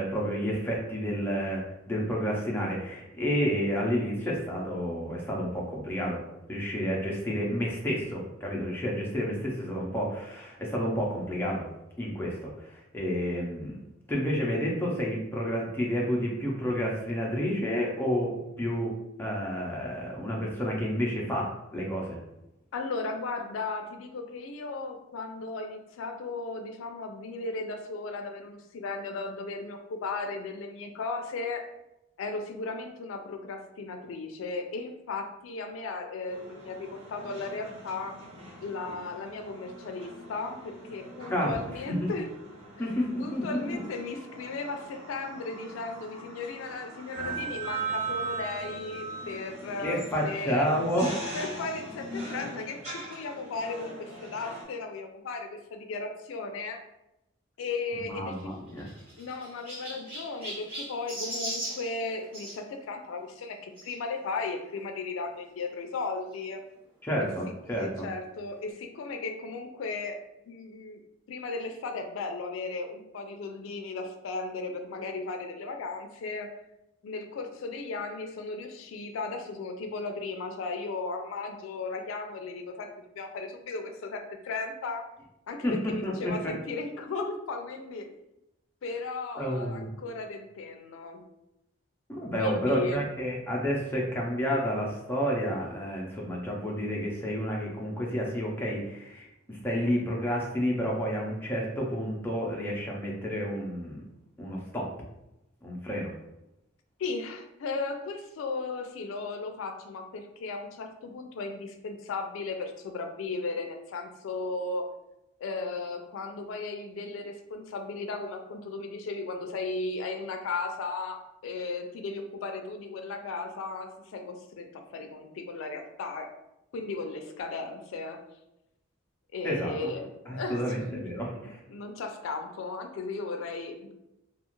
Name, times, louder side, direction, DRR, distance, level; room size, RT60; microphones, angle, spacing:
voice 1, 0.0-1.6 1.9-6.2 6.5-11.6 12.0-13.8 14.1-18.9 19.2-22.2 41.3-41.5 41.9-42.1 42.8-43.8 49.8-51.3 57.9-58.9 67.0-68.1 85.6-85.7 86.0-86.5 89.4-89.9 92.1-104.0 104.4-104.9 105.6-106.1 129.4-129.7 130.3-131.6, equal, 10° left, -3 dB, 0.5 m, -30 dB
voice 2, 22.7-31.6 32.2-38.1 38.6-42.3 42.8-42.9 43.2-50.7 51.3-56.8 57.6-58.5 59.2-66.6 67.2-67.3 67.8-70.2 70.5-71.0 71.3-76.5 77.0-85.1 85.5-88.1 88.8-91.3 92.4-93.0 107.0-114.9 115.4-126.3 126.7-128.2 129.3-131.0 131.3-133.9, left 3 dB, 80° left, 5 dB, 0.4 m, -36 dB
sound 1, 36.3-54.6, right 3 dB, 85° right, 1.4 m, -40 dB
Chirp tweet, 58.3-62.6 63.8-63.9 64.6-64.7 65.0-65.1 66.3-66.4, right 1 dB, 30° right, 1.2 m, -39 dB
2.4 x 2.4 x 2.9 m, 0.88 s
head